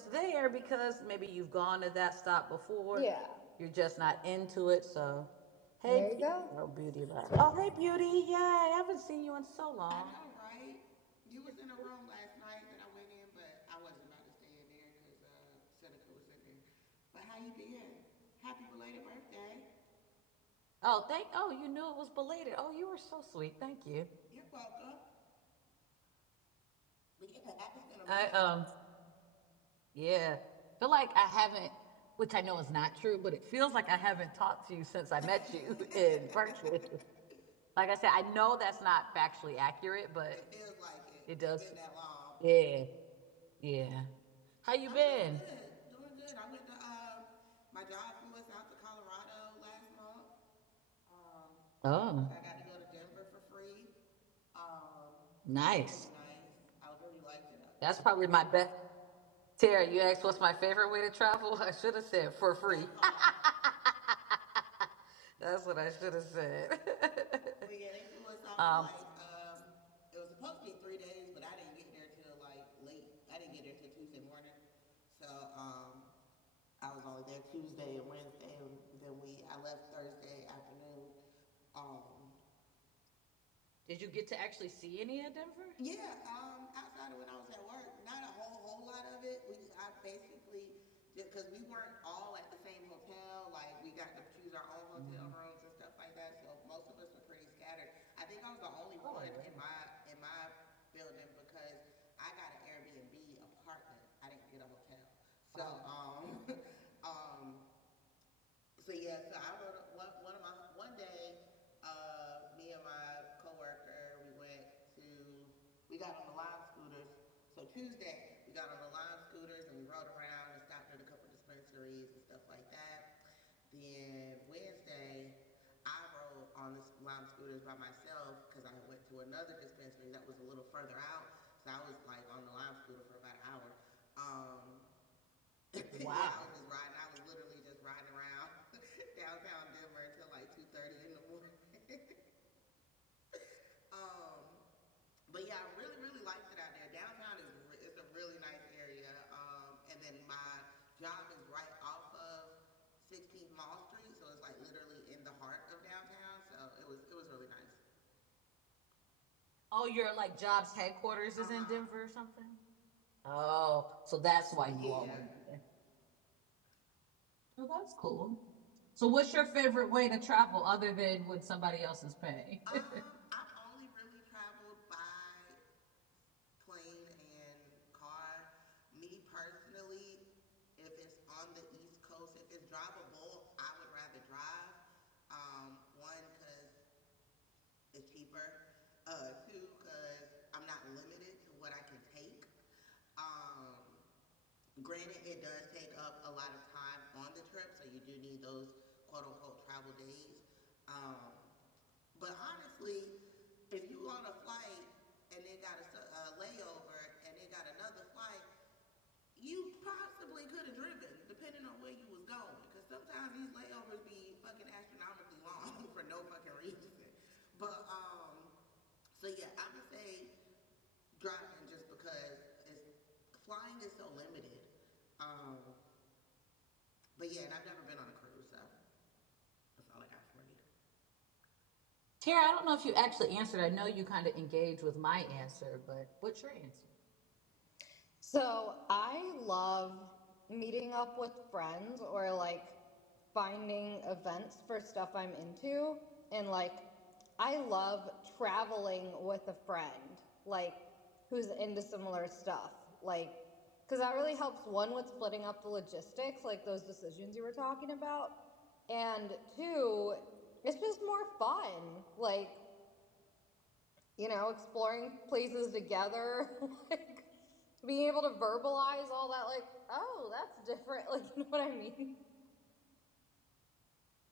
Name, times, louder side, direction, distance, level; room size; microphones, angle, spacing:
voice 1, 0.0-3.0 3.6-5.3 5.8-6.1 6.5-10.0 20.8-24.1 28.1-28.7 29.9-30.4 30.8-31.7 32.2-36.8 37.8-40.4 41.3-41.6 42.4-42.9 43.6-44.1 44.6-45.4 51.8-52.3 55.4-56.0 57.8-58.7 59.6-67.5 68.6-68.9 83.9-85.7 95.1-95.3 99.0-99.4 136.0-136.3 159.7-162.6 163.2-165.1 165.5-165.6 167.6-168.4 169.0-172.8 232.2-236.7, right 14 dB, 90° right, 0.5 m, -34 dB
voice 2, 2.9-3.4 5.9-6.5 7.2-7.4 237.8-240.1 240.5-242.6 243.3-246.0 246.3-246.8 247.4-250.2 250.5-250.7 251.3-252.7 253.0-253.3 253.9-258.3 258.9-260.2 260.6-262.5 264.2-267.1 267.8-272.1, left 3 dB, 20° left, 0.6 m, -39 dB
voice 3, 9.9-10.8 11.2-18.0 18.4-19.6 24.3-25.0 27.2-28.4 35.2-36.9 37.3-37.5 40.3-42.4 44.9-50.3 51.1-51.7 52.3-53.9 54.5-55.3 55.6-58.0 62.6-63.3 67.6-69.8 70.1-74.6 75.1-76.1 76.8-81.4 81.7-82.4 85.8-100.5 100.9-107.6 108.8-111.5 111.8-115.5 115.9-117.1 117.5-134.9 135.7-142.2 143.3-144.6 145.3-152.5 153.0-157.8 161.4-161.9 164.7-165.3 172.7-175.6 176.6-180.2 180.8-185.0 185.3-186.7 187.9-192.4 192.7-194.0 194.8-201.5 202.1-204.9 205.3-208.7 209.4-218.5 219.1-220.5 221.1-222.8 223.3-225.8 227.1-228.8 229.8-230.6, left 4 dB, 45° left, 3.1 m, -53 dB
29.5 x 27.0 x 3.9 m
cardioid pair, 110°, 17 cm